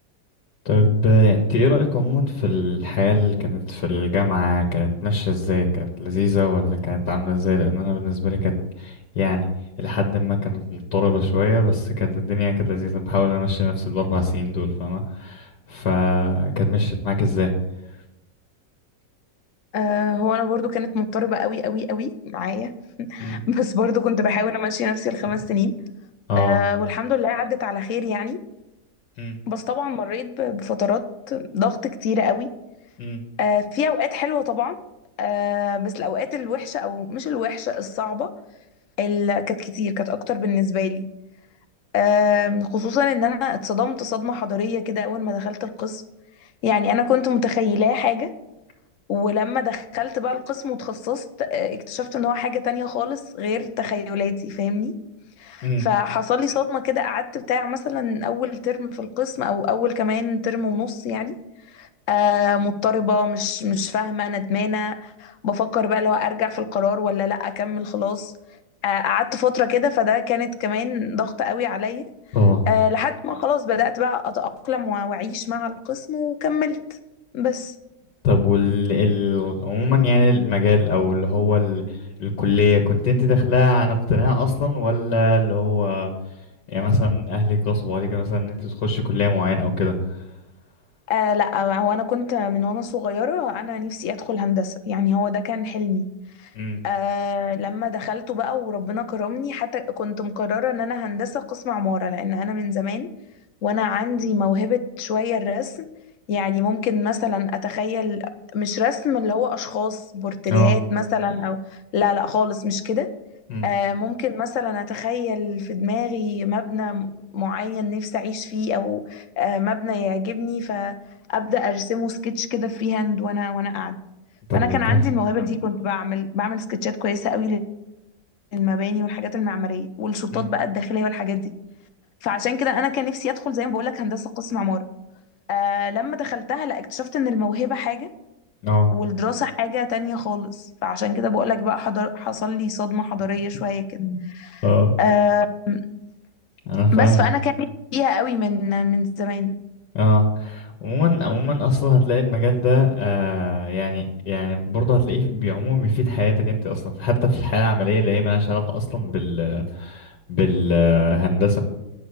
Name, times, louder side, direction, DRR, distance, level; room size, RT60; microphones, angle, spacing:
voice 1, 0.7-9.5 9.8-17.5 23.2-23.4 26.3-26.6 29.2-29.4 33.0-33.2 55.6-55.9 72.3-72.6 78.2-86.1 86.7-90.2 96.5-96.8 110.5-110.8 113.5-113.7 124.5-125.1 130.3-130.5 138.6-138.9 144.0-144.2 144.6-144.9 146.7-147.3 149.9-161.6, left 2 dB, 75° left, 3 dB, 2.0 m, -21 dB
voice 2, 19.7-22.7 23.0-25.7 26.4-28.4 29.5-32.5 33.4-34.8 35.2-38.3 39.0-41.1 41.9-46.0 46.6-48.3 49.1-55.0 55.4-61.4 61.7-68.3 68.8-72.1 72.7-76.8 77.3-77.7 91.1-96.0 96.4-96.5 96.8-103.1 103.6-105.9 106.3-111.6 111.9-113.1 113.6-120.9 121.3-124.0 124.5-127.6 128.5-131.4 132.2-134.8 135.5-138.1 138.9-144.0 144.4-144.6 145.0-145.9 146.9-147.5 147.9-149.6, left 6 dB, 55° left, 9 dB, 1.1 m, -24 dB
10.5 x 6.4 x 8.1 m, 0.94 s
omnidirectional pair, 1.9 m